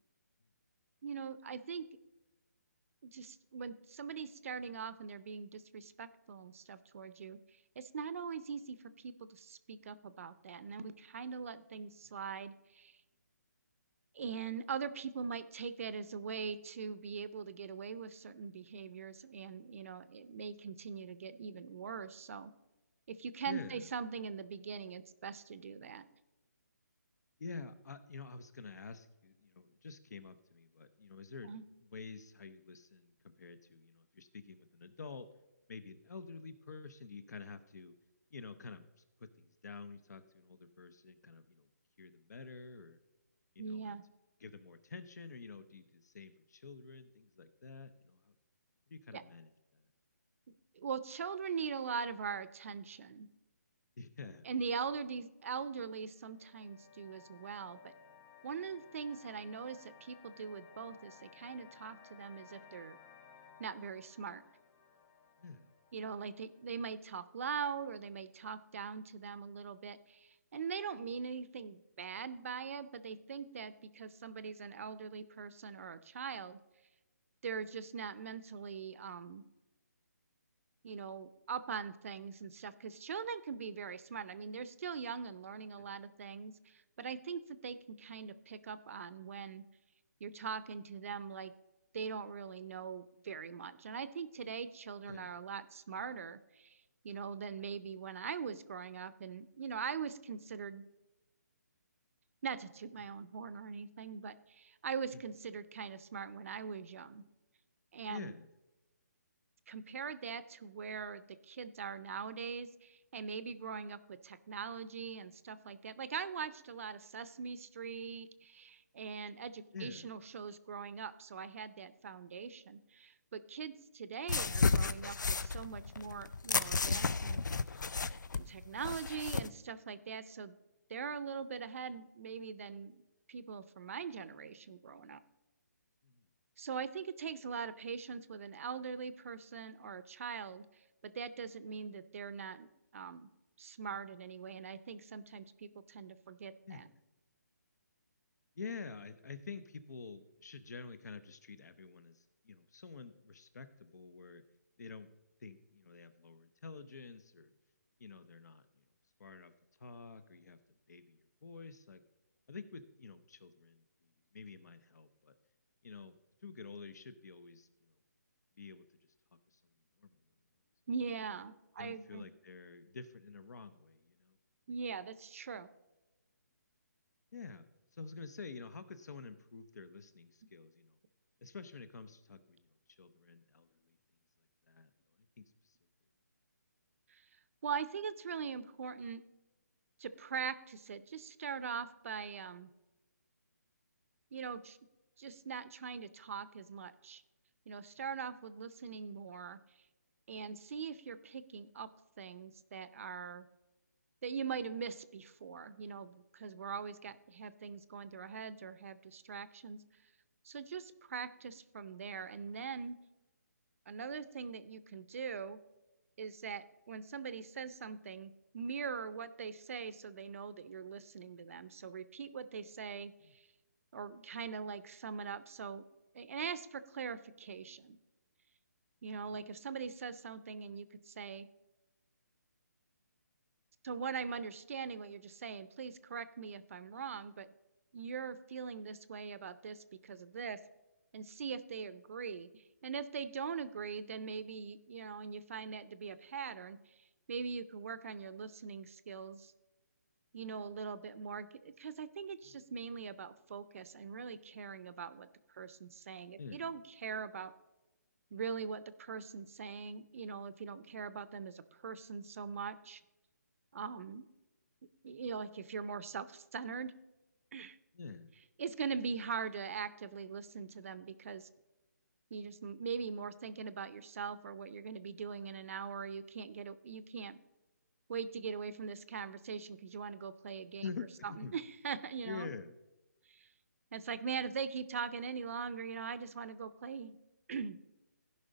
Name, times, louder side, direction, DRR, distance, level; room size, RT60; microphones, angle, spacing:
voice 1, 1.0-1.9 3.0-7.4 7.8-13.0 14.1-22.5 23.1-26.0 31.4-31.6 43.6-44.0 49.1-49.2 50.8-53.3 54.4-57.9 58.4-63.0 63.6-64.4 65.9-76.6 77.4-79.4 80.8-89.6 90.2-91.5 91.9-96.8 97.0-100.8 102.4-107.2 107.9-108.3 109.7-127.4 128.3-130.6 130.9-133.0 133.3-135.2 136.6-140.6 141.0-143.3 143.6-146.9 170.9-172.3 174.7-175.7 187.1-187.2 187.6-189.2 190.0-192.7 194.3-194.8 195.2-197.2 197.7-199.6 200.3-201.9 202.2-203.5 204.2-209.8 210.4-213.0 213.9-215.6 216.2-223.5 223.9-225.8 226.1-228.0 229.0-231.5 233.8-237.5 237.9-240.6 241.1-246.8 247.3-249.5 250.3-257.5 258.3-263.0 263.7-264.3 265.0-266.9 267.5-267.8 268.6-271.5 272.3-277.4 278.1-280.8 281.2-282.5 283.3-283.5 283.9-287.2 287.5-287.8, right 6 dB, 50° right, 14 dB, 0.6 m, -42 dB
voice 2, 23.5-23.9 27.4-31.5 31.9-35.3 35.7-37.9 38.3-38.9 39.2-41.7 42.0-43.0 43.6-44.0 44.4-48.2 48.9-49.8 54.0-54.5 65.4-65.7 85.8-86.0 95.1-95.3 103.0-103.1 108.1-108.5 119.7-120.1 136.0-136.2 146.6-146.9 148.6-154.4 154.8-155.1 155.4-157.5 158.0-158.6 159.2-159.5 159.8-160.6 160.9-162.0 162.5-163.8 164.3-165.3 165.8-166.1 166.4-167.7 168.6-168.8 170.0-170.1 171.8-174.4 177.3-177.6 177.9-181.0 181.4-182.7 183.0-183.9 184.7-184.9 185.4-185.7 223.2-223.3 229.3-229.4 252.5-252.6 256.4-256.7 267.9-268.3 280.8-281.6 282.2-282.8, left 4 dB, 65° left, 13 dB, 0.8 m, -48 dB
sound 1, 55.9-67.0, left 7 dB, 20° left, 1.1 m, -60 dB
sound 2, 124.3-129.5, left 4 dB, 90° left, 0.4 m, -32 dB
15.5 x 5.5 x 3.9 m, 1.0 s
hypercardioid pair, 155°, 10 cm